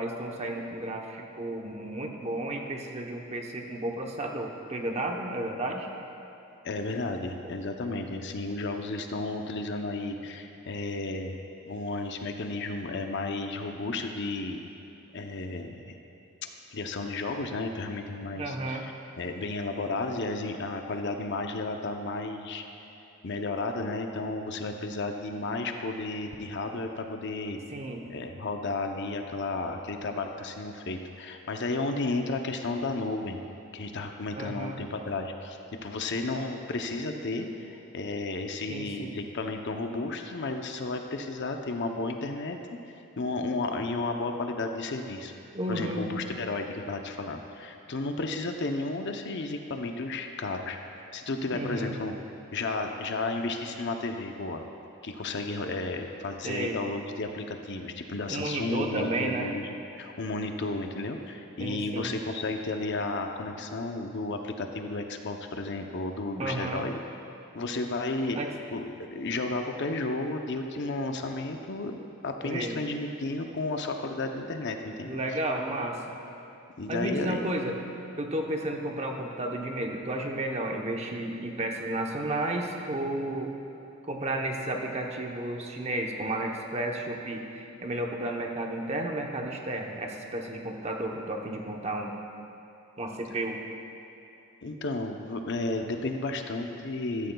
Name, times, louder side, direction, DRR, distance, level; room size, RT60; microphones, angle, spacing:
voice 1, 0.0-5.9 7.4-7.6 18.3-18.8 27.7-28.1 34.3-34.8 38.7-39.2 45.5-46.1 51.5-52.0 56.4-56.8 58.3-59.5 61.6-62.1 66.3-66.8 68.3-68.5 72.4-72.8 75.1-76.2 76.9-77.8 78.2-83.5 84.1-92.1 93.0-93.6, right 1 dB, 30° right, 1 dB, 0.9 m, -32 dB
voice 2, 6.6-11.3 11.7-14.6 15.1-15.9 16.4-22.6 23.2-27.6 28.1-33.4 33.7-42.6 43.2-45.3 45.7-50.8 51.1-52.1 52.5-54.6 55.0-67.0 67.5-68.4 68.7-71.9 72.2-75.2 76.8-77.4 94.6-97.3, left 2 dB, 55° left, 4 dB, 0.7 m, -33 dB
14.5 x 13.0 x 2.3 m, 2.9 s
head